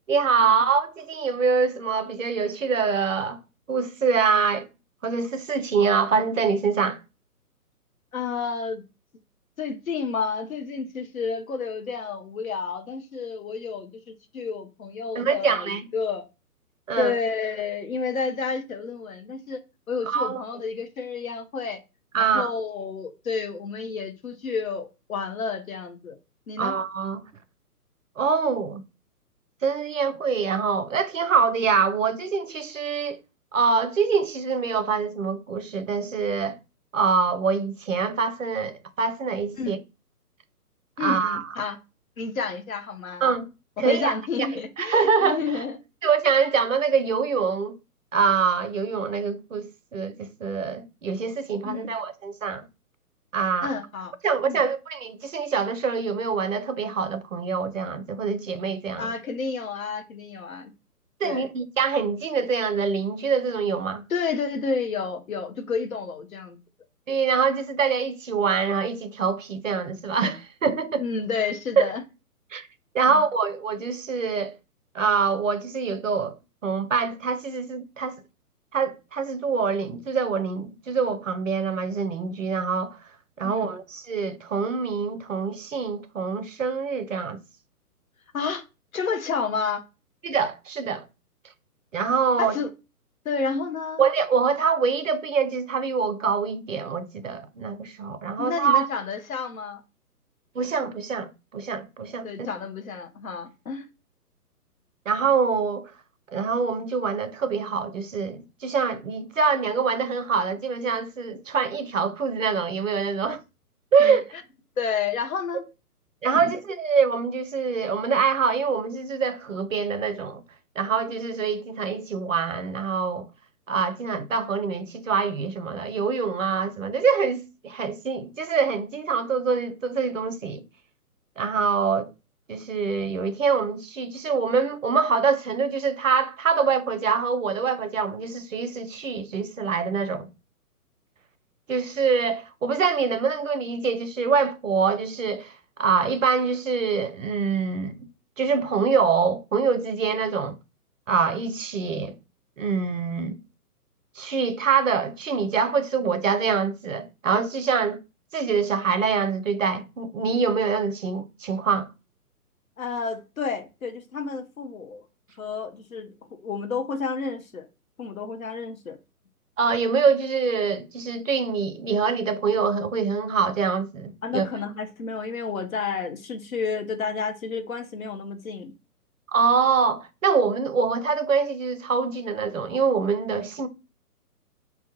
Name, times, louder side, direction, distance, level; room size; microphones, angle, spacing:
voice 1, 0.1-3.4 3.7-4.7 5.0-7.0 15.2-15.8 16.9-17.2 20.1-20.4 22.1-22.5 26.6-27.2 28.2-28.8 29.6-33.2 33.5-36.6 36.9-39.8 41.0-41.4 43.2-43.5 43.8-44.5 44.8-45.6 46.0-47.8 48.1-52.6 53.3-53.7 54.2-59.1 61.2-64.0 67.1-71.0 71.8-71.9 72.5-72.7 72.9-74.6 74.9-76.4 76.6-78.2 78.7-83.0 83.4-87.4 90.2-91.1 91.9-92.6 94.0-98.9 100.6-102.3 105.1-105.9 106.3-113.4 113.9-114.3 116.2-120.4 120.8-123.3 123.7-130.6 131.4-132.1 132.5-140.3 141.7-145.5 145.8-148.0 148.4-150.5 151.1-152.1 152.6-153.4 154.2-158.0 158.3-161.9 169.6-174.5 179.3-183.7, right 5 dB, 55° right, 0.5 m, -24 dB
voice 2, 8.1-8.8 9.6-16.2 17.0-19.6 19.9-21.8 22.2-26.2 26.5-26.7 39.6-39.8 41.0-41.8 42.2-43.2 43.8-45.8 51.6-51.9 53.6-54.1 54.4-54.6 59.0-60.7 61.2-61.5 64.1-66.6 71.0-72.0 73.0-73.2 83.4-83.7 88.3-88.6 88.9-89.8 92.4-92.7 93.2-94.0 98.4-99.8 102.2-103.8 114.0-114.2 114.8-115.6 116.3-116.5 162.8-165.0 165.4-167.7 168.0-169.0 174.2-178.7, left 5 dB, 60° left, 0.7 m, -30 dB
2.2 x 2.1 x 2.7 m
figure-of-eight pair, 130°, 47 cm